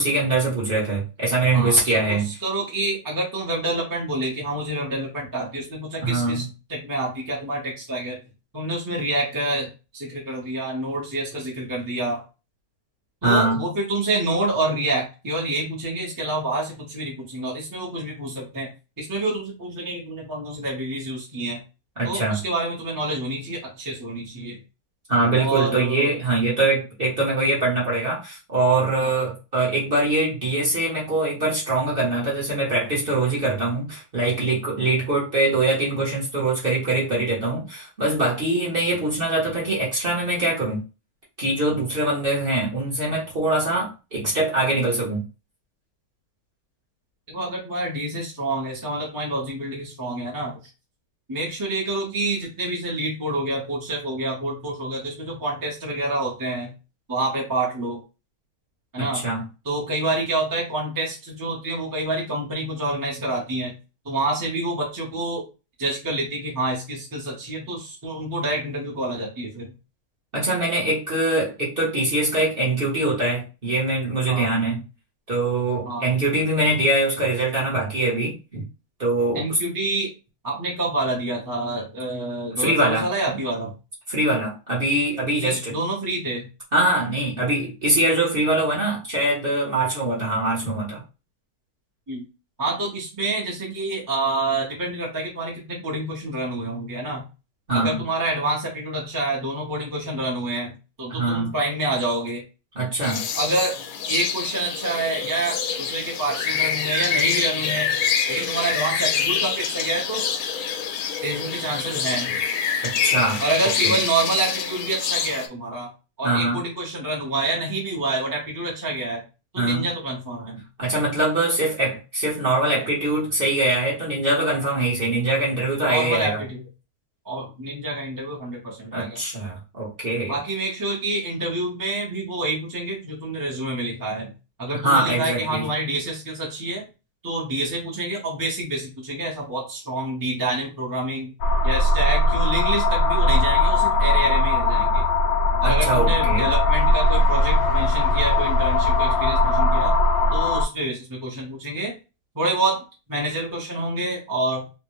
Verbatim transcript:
उसी के अंदर से पूछ रहे थे, ऐसा मैंने नोटिस हाँ, किया है। सपोज करो कि अगर तुम वेब डेवलपमेंट बोले कि हाँ मुझे वेब डेवलपमेंट आती है, उसने पूछा किस किस हाँ टेक में आती है, क्या तुम्हारा टेक स्टैक है, तुमने उसमें रिएक्ट का जिक्र कर दिया, नोड जेएस का जिक्र कर दिया, तो हाँ वो फिर तुमसे नोड और रिएक्ट केवल यही पूछेंगे, इसके अलावा बाहर से कुछ भी नहीं पूछेंगे। और इसमें वो कुछ भी पूछ सकते हैं, इसमें भी वो तुमसे पूछ लेंगे कि तुमने कौन कौन सी लाइब्रेरीज यूज की हैं, तो अच्छा। उसके बारे में तुम्हें नॉलेज होनी चाहिए, अच्छे से होनी चाहिए। हाँ बिल्कुल, तो और ये हाँ ये तो एक एक तो मेरे को ये पढ़ना पड़ेगा। और अ, एक बार ये डीएसए मेरे को एक बार स्ट्रॉन्ग करना था, जैसे मैं प्रैक्टिस तो रोज ही करता हूँ, लाइक लीड कोड पे दो या तीन क्वेश्चंस तो रोज करीब करीब कर ही लेता हूँ। बस बाकी मैं ये पूछना चाहता था कि एक्स्ट्रा में मैं क्या करूँ कि जो दूसरे बंदे हैं उनसे मैं थोड़ा सा एक स्टेप आगे निकल सकूँ। देखो, अगर तुम्हारा डीएसए स्ट्रांग है, इसका मतलब तुम्हारी लॉजिक बिल्डिंग स्ट्रांग है ना, मेक श्योर ये करो कि जितने भी से लीड कोड हो गया, कोड सेफ हो गया, कोड पोस्ट हो गया, तो इसमें जो कॉन्टेस्ट वगैरह होते हैं वहां पे पार्ट लो, है ना। अच्छा। तो कई बार क्या होता है, कॉन्टेस्ट जो होती है वो कई बार कंपनी कुछ ऑर्गेनाइज कराती है, तो वहां से भी वो बच्चों को जज कर लेती है कि हाँ इसकी स्किल्स अच्छी है, तो उसको उनको डायरेक्ट इंटरव्यू कॉल आ जाती है फिर। अच्छा, मैंने एक एक तो टीसीएस का एक एनक्यूटी होता है, ये मैं मुझे ध्यान हाँ है। तो हाँ। एनक्यूटी भी मैंने दिया है, उसका रिजल्ट आना बाकी है अभी। तो उस एनक्यूटी आपने कब वाला दिया था, फ्री गवर्नमेंट वाला, सर्विस वाला या अभी वाला? फ्री वाला, अभी अभी नहीं, जस्ट। दोनों फ्री थे। हाँ नहीं, अभी इस ईयर जो फ्री वाला हुआ ना, शायद मार्च में हुआ था, हाँ मार्च में हुआ था। हम्म। हाँ, तो इसमें जैसे कि डिपेंड करता है कि तुम्हारे कितने कोडिंग क्वेश्चन रन हुए होंगे, है ना। अगर हाँ तुम्हारा एडवांस एप्टीट्यूड अच्छा है, दोनों कोडिंग क्वेश्चन रन हुए हैं, तो, तो तुम हाँ। प्राइम में आ जाओगे। अच्छा। अगर एक क्वेश्चन अच्छा है या दूसरे के पार्शियल रन हुए हैं या नहीं भी रन हुए हैं, लेकिन तुम्हारा एडवांस एप्टीट्यूड काफी अच्छा गया है, तो देखने के चांसेस हैं। अच्छा। और अगर ओके। केवल नॉर्मल एप्टीट्यूड भी अच्छा गया है तुम्हारा, और एक हाँ कोडिंग क्वेश्चन रन हुआ है या नहीं भी हुआ है, बट एप्टीट्यूड अच्छा गया है, तो हाँ। निंजा तो कंफर्म है। अच्छा, मतलब सिर्फ एप, सिर्फ नॉर्मल एप्टीट्यूड सही गया है तो निंजा तो कंफर्म है ही सही, निंजा का इंटरव्यू तो आएगा ही नॉर्मल आएगा। एप्टीट्यूड और निंजा का इंटरव्यू हंड्रेड परसेंट आएगा। अच्छा ओके। बाकी मेक श्योर कि इंटरव्यू में भी वो वही पूछेंगे जो तुमने रेज्यूमे में लिखा है। अगर तुमने हाँ लिखा है कि हाँ एग्जैक्टली। तुम्हारी डीएसए स्किल्स अच्छी है, तो डीएसए पूछेंगे और बेसिक बेसिक पूछेंगे, ऐसा बहुत स्ट्रॉन्ग डी डायनेमिक प्रोग्रामिंग या स्टैक क्यों लिंग्विश तक भी वो नहीं जाएंगे, वो सिर्फ एरे एरे में ही रह जाएंगे। और अगर अच्छा तुमने ओके। डेवलपमेंट का कोई प्रोजेक्ट मेंशन किया, कोई इंटर्नशिप का एक्सपीरियंस मेंशन किया, तो उस पे बेसिस पे क्वेश्चन पूछेंगे। थोड़े बहुत मैनेजर क्वेश्चन होंगे और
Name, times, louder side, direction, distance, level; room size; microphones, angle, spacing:
voice 1, 0.0-2.3 6.0-6.4 13.2-13.6 22.0-22.4 25.1-40.8 41.4-45.2 59.0-59.5 70.3-74.8 75.3-78.6 79.0-79.6 82.6-83.1 84.1-85.7 86.7-91.0 97.7-98.0 101.1-101.5 102.7-103.2 112.8-113.4 113.8-114.0 116.2-116.6 119.6-119.9 120.8-126.4 128.9-130.4 134.7-135.6 145.6-146.5, right 2 dB, 35° right, 1.0 m, -23 dB
voice 2, 1.5-6.4 6.7-8.2 8.5-9.7 9.9-12.2 13.2-18.7 19.0-21.6 22.0-24.6 25.4-26.2 29.0-29.1 47.3-50.6 51.3-56.7 57.1-58.0 58.9-59.2 59.6-63.7 64.0-65.4 65.8-69.7 74.3-74.5 75.9-76.1 79.3-80.1 80.4-83.7 85.4-86.5 92.1-92.2 92.6-97.2 97.7-102.4 103.4-103.7 104.1-108.0 108.3-110.2 111.2-112.4 113.4-115.9 116.2-119.2 119.5-120.6 125.9-126.6 127.2-129.2 130.3-134.3 134.6-136.8 137.2-141.3 141.6-145.0 145.6-149.9 150.3-151.9 152.3-152.8 153.1-154.6, right 2 dB, 15° right, 0.6 m, -27 dB
sound 1, 103.0-115.5, left 7 dB, 90° left, 1.5 m, -26 dB
sound 2, 141.4-150.7, left 2 dB, 75° left, 1.2 m, -19 dB
3.3 x 2.6 x 3.1 m
omnidirectional pair, 2.3 m